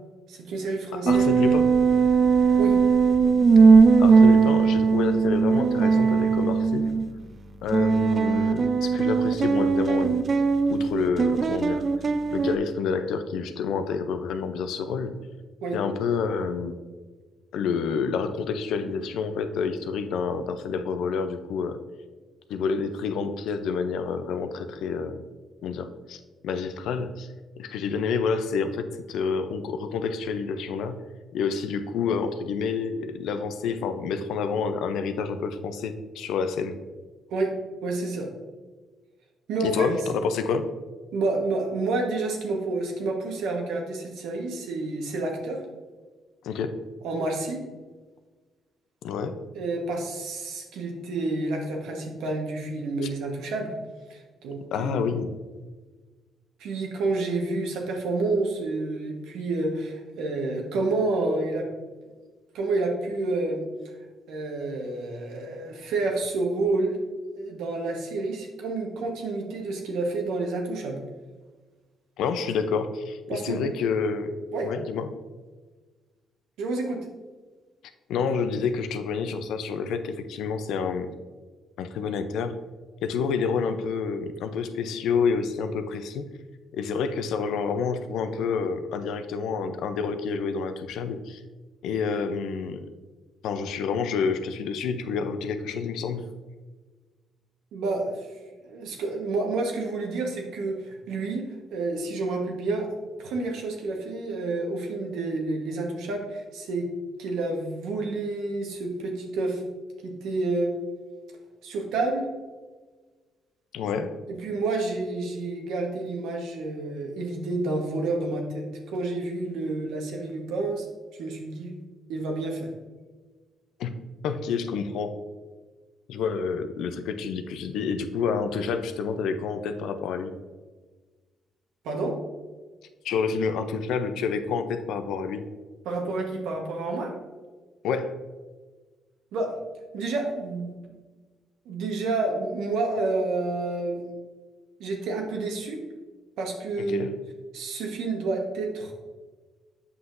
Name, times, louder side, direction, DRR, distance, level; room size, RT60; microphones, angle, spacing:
voice 1, 0.3-1.3 2.5-2.8 15.6-15.8 37.3-37.5 37.8-38.3 39.5-39.9 41.1-45.6 47.0-47.6 49.5-53.7 54.1-55.0 56.6-61.7 62.5-63.7 64.3-67.0 67.3-71.0 73.3-73.6 74.5-74.7 76.6-77.0 97.7-98.3 98.6-101.4 101.7-102.9 103.2-106.9 107.2-109.6 110.0-110.7 111.6-112.3 114.3-120.9 121.2-121.7 122.1-122.7 131.8-132.2 135.8-137.1 139.3-139.6 139.9-141.0 141.6-144.1 144.8-145.8 146.4-147.1 147.5-148.9, right 3 dB, 85° right, 2 dB, 1.2 m, -29 dB
voice 2, 1.1-1.7 4.0-6.9 7.6-10.2 10.7-11.8 12.3-15.1 15.7-16.8 17.5-21.8 22.5-25.2 25.6-27.3 27.6-31.0 31.3-36.8 39.6-40.7 46.4-46.8 49.0-49.4 54.7-55.3 72.2-74.3 74.6-75.1 78.1-81.1 81.8-82.6 83.0-86.3 86.7-91.4 91.8-92.9 93.4-96.3 113.7-114.1 123.8-123.9 124.2-125.2 126.1-130.3 133.0-135.5 137.8-138.1 146.8-147.2, left 5 dB, 85° left, 9 dB, 0.5 m, -28 dB
sound 1, 1.1-7.1 7.7-12.6, right 5 dB, 45° right, 0.4 m, -19 dB
7.8 x 5.8 x 2.6 m, 1.3 s
cardioid pair, 90°, 0 cm